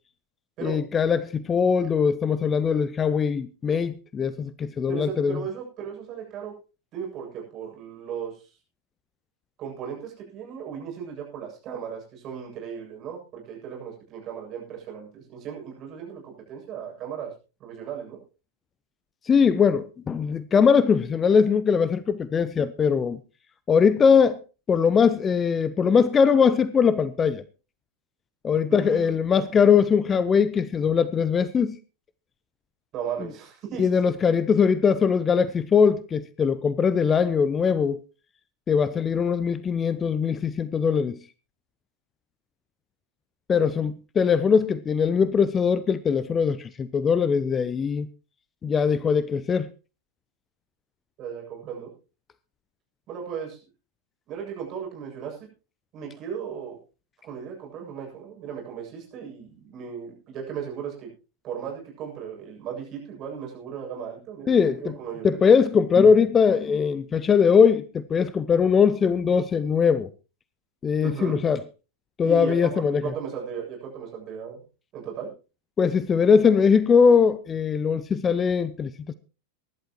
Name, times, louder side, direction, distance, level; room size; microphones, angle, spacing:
voice 1, 0.6-5.4 19.2-23.2 23.7-24.4 24.7-27.4 28.4-31.8 33.8-38.0 38.7-41.2 43.5-48.1 48.6-49.7 64.5-64.9 65.2-70.1 70.8-71.6 72.2-73.1 75.8-79.1, left 6 dB, 20° left, 0.7 m, -21 dB
voice 2, 4.9-6.5 6.9-8.5 9.6-17.3 17.6-18.2 28.7-29.1 32.9-34.0 51.2-51.9 53.1-53.6 54.3-55.5 55.9-56.8 57.2-61.1 61.4-65.4 71.0-71.4 72.2-74.6 74.9-75.3, right 7 dB, 35° right, 7.6 m, -36 dB
23.0 x 11.5 x 3.1 m
figure-of-eight pair, 90°, 0 cm